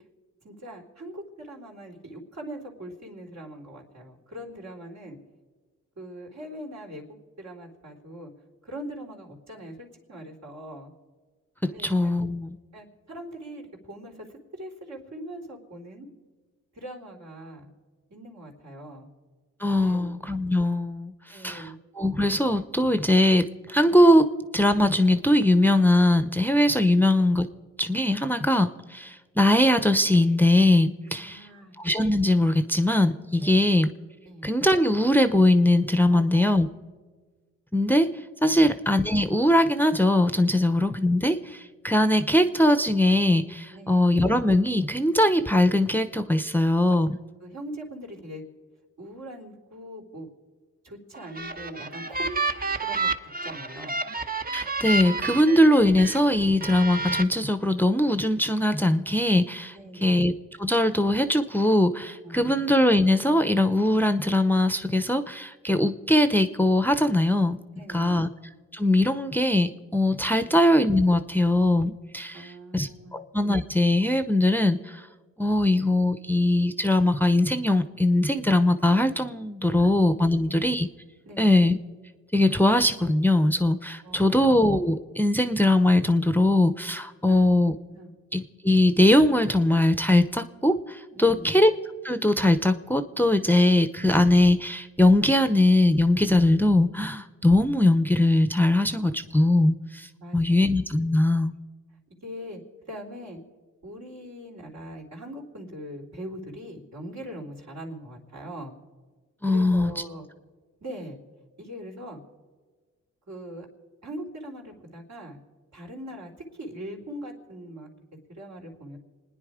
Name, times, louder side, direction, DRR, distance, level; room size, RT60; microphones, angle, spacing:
voice 1, 0.4-5.2 6.0-7.0 7.4-8.3 8.6-10.9 11.7-12.1 12.7-16.1 16.7-17.7 18.1-19.1 19.7-20.1 21.3-21.8 31.1-31.8 33.4-33.8 34.3-34.5 36.1-36.5 38.5-38.8 43.7-44.1 46.9-47.0 47.4-48.4 49.0-50.3 50.8-52.4 52.8-53.1 53.4-54.0 59.7-60.2 62.2-62.6 67.7-68.3 70.4-70.6 72.3-73.2 79.8-79.9 80.3-80.7 81.3-81.5 84.0-84.4 87.3-87.5 87.9-88.1 91.1-91.6 100.2-100.6 102.2-102.6 102.9-103.4 103.8-108.7 109.5-110.3 110.8-111.2 111.6-112.2 113.3-113.7 114.0-115.4 115.7-116.3 116.6-117.9 118.3-119.0, equal, 60° right, 0 dB, 3.7 m, -41 dB
voice 2, 11.6-12.6 19.6-21.1 21.4-27.5 27.8-31.4 31.8-33.9 34.4-36.7 37.7-38.1 38.4-47.2 54.5-59.8 60.0-60.3 60.6-67.6 67.9-68.3 68.7-75.0 75.4-80.9 81.4-81.8 82.3-87.8 88.3-91.7 92.0-100.1 100.3-101.5 109.4-109.9, left 1 dB, 5° left, 11 dB, 0.8 m, -21 dB
sound 1, 51.1-56.2 56.6-57.2, right 3 dB, 30° right, 1.0 m, -30 dB
26.5 x 10.0 x 5.0 m, 1.4 s
cardioid pair, 65°, 30 cm